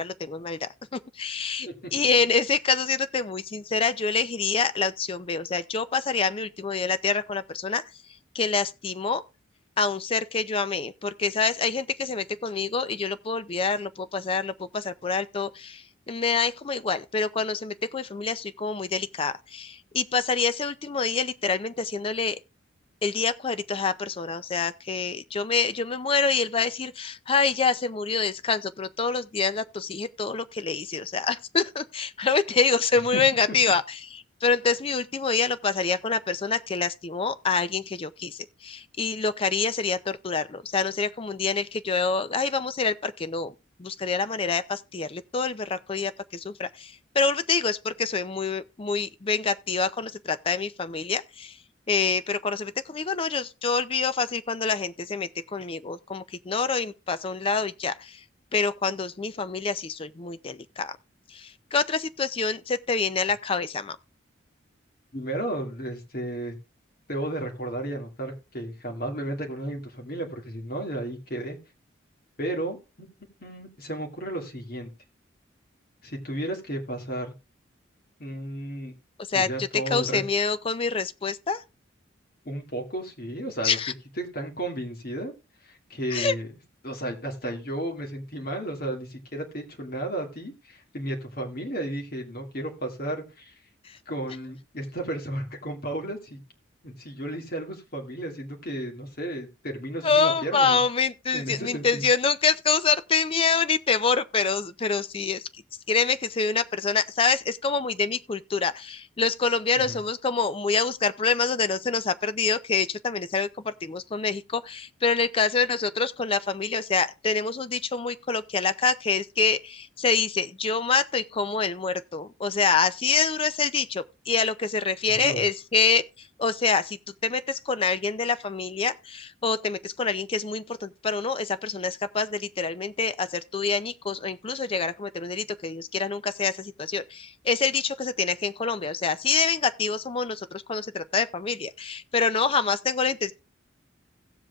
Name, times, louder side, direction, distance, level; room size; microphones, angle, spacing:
voice 1, 0.0-7.8 8.3-9.2 9.8-22.4 23.0-34.0 34.4-43.5 43.8-51.6 51.9-58.2 58.5-60.9 61.3-64.0 79.3-79.5 79.9-81.6 83.6-83.9 86.1-86.3 93.8-94.0 100.0-105.5 105.9-126.0 126.4-127.0 127.2-143.3, left 5 dB, 30° left, 0.4 m, -26 dB
voice 2, 65.1-66.6 67.1-71.6 72.4-73.1 73.4-74.9 76.0-77.3 78.2-79.0 79.3-80.2 82.5-83.8 84.2-85.3 85.6-86.5 86.8-93.5 94.1-96.4 96.8-100.8 101.3-102.1 109.8-110.0 125.1-125.4, right 1 dB, 50° left, 2.1 m, -33 dB
17.0 x 7.5 x 2.4 m
head